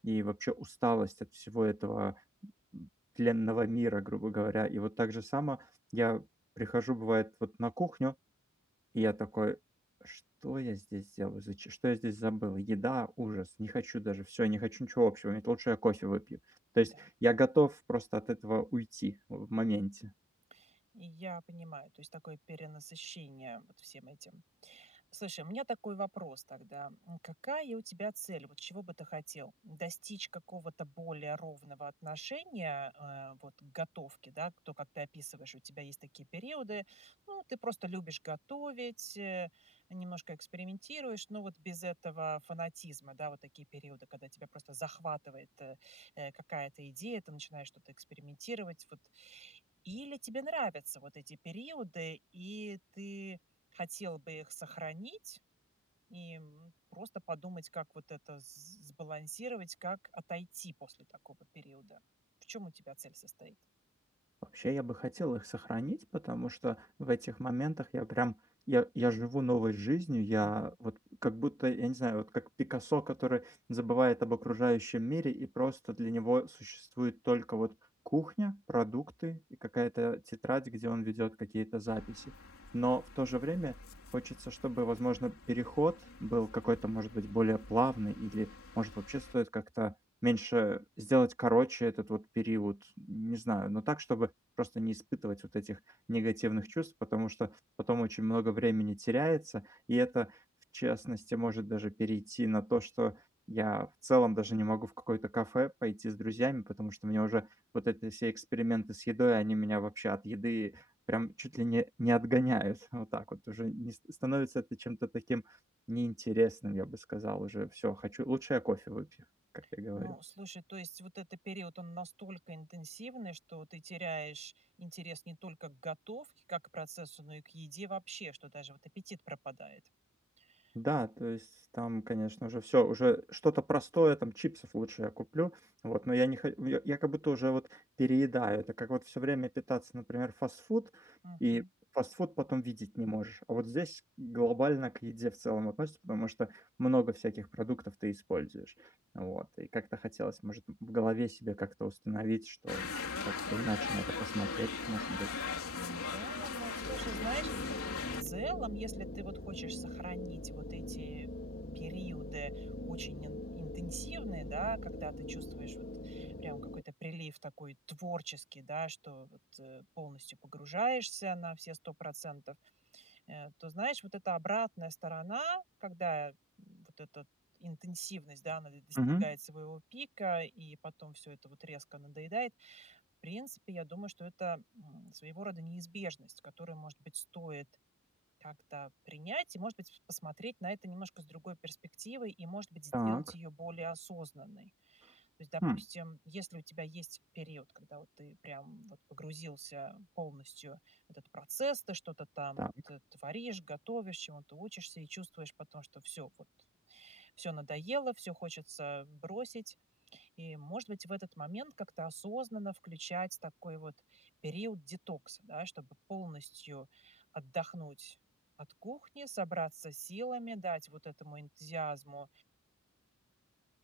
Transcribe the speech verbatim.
и вообще усталость от всего этого, м, тленного мира, грубо говоря. И вот так же само я прихожу, бывает, вот на кухню, и я такой: "Что я здесь делаю? Зач что я здесь забыл? Еда- ужас, не хочу даже, всё, не хочу ничего общего иметь, лучше я кофе выпью". То есть я готов просто от этого уйти в моменте. Я понимаю, то есть такое перенасыщение вот всем этим. Слушай, у меня такой вопрос тогда. М, какая у тебя цель? Вот чего бы ты хотел? Достичь какого-то более ровного отношения, э, вот к готовке, да? То, как ты описываешь, у тебя есть такие периоды, ну, ты просто любишь готовить, э, немножко экспериментируешь, но вот без этого фанатизма, да, вот такие периоды, когда тебя просто захватывает, э, э, какая-то идея, ты начинаешь что-то экспериментировать, вот. Или тебе нравятся вот эти периоды, и ты хотел бы их сохранить и, м, просто подумать, как вот это с сбалансировать, как отойти после такого периода. В чём у тебя цель состоит? Вообще, я бы хотел их сохранить, потому что в этих моментах я прям я я живу новой жизнью. Я вот как будто, я не знаю, вот как Пикассо, который забывает об окружающем мире, и просто для него существует только вот кухня, продукты и какая-то тетрадь, где он ведет какие-то записи. Но в то же время хочется, чтобы, возможно, переход был какой-то, может быть, более плавный или, может, вообще стоит как-то меньше сделать короче этот вот период, не знаю, но так, чтобы просто не испытывать вот этих негативных чувств, потому что потом очень много времени теряется, и это, в частности, может даже перейти на то, что я в целом даже не могу в какое-то кафе пойти с друзьями, потому что мне уже вот эти все эксперименты с едой, они меня вообще от еды прям чуть ли не не отгоняют. Вот так вот уже не ст становится это чем-то таким неинтересным, я бы сказал уже. Всё, хочу лучше я кофе выпью, как я говорю. Ну, слушай, то есть вот этот период, он настолько интенсивный, что ты теряешь интерес не только к готовке как к процессу, но и к еде вообще, что даже вот аппетит пропадает. Да, то есть там, конечно же, всё, уже что-то простое, там чипсов лучше я куплю, вот, но я не х я я как будто уже вот переедаю. Это как вот всё время питаться, например, фастфуд, и Мгм. фастфуд потом видеть не можешь. А вот здесь глобально к еде в целом относится, потому что много всяких продуктов ты используешь. Вот, и как-то хотелось, может, в голове себе как-то установить, что как-то иначе на это посмотреть, может быть. Да, ну, слушай, знаешь, в целом, если ты вот хочешь сохранить вот эти периоды очень ин интенсивные, да, когда ты чувствуешь вот прям какой-то прилив такой творческий, да, что вот, э, полностью погружаешься на все сто процентов, э, то, знаешь, вот эта обратная сторона, когда, м, вот эта интенсивность, да, она д Мгм. достигает своего пика, и потом всё это вот резко надоедает. В принципе, я думаю, что это, м, своего рода неизбежность, которую, может быть, стоит как-то принять и, может быть, посмотреть на это немножко с другой перспективой и, может быть, сделать Так. её более осознанной. То есть, Хм. допустим, если у тебя есть период, когда вот ты прям вот погрузился полностью в этот процесс, ты что-то там вот, Так. э, творишь, готовишь, чему-то учишься и чувствуешь потом, что всё, вот всё надоело, всё хочется бросить. И, может быть, в этот момент как-то осознанно включать такой вот период детокса, да, чтобы полностью отдохнуть от кухни, собраться силами, дать вот этому энтузиазму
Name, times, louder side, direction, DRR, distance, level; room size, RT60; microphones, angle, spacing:
voice 1, 0.0-2.9 3.2-6.3 6.6-8.1 8.9-9.6 10.0-16.4 16.7-20.1 64.5-68.3 68.7-77.7 78.1-82.3 82.7-83.8 84.1-88.5 88.8-89.9 90.2-94.3 94.6-100.4 100.7-103.2 103.5-107.5 107.7-115.6 115.9-119.1 119.5-120.1 130.8-141.6 141.9-152.9 153.2-155.3 179.0-179.2 192.9-193.2 195.6-195.8 202.6-202.7, right 1 dB, 15° right, 2.1 m, -33 dB
voice 2, 20.5-49.6 49.8-53.4 53.7-55.4 56.1-61.0 61.5-62.0 62.5-63.5 70.4-70.7 119.9-124.5 124.8-128.8 129.1-129.8 130.5-130.7 141.2-141.7 155.7-157.8 158.2-161.3 161.7-172.6 172.9-177.3 177.6-187.7 188.4-206.3 206.9-209.7 210.1-218.1 218.8-222.4, right 3 dB, 30° right, 7.9 m, -43 dB
sound 1, 81.9-89.4, left 2 dB, 70° left, 4.4 m, -53 dB
crowd ext medium street festival music background MS, 152.7-158.2, left 4 dB, 85° left, 3.2 m, -38 dB
sound 2, 156.8-166.8, left 1 dB, 45° left, 3.4 m, -42 dB
open air
head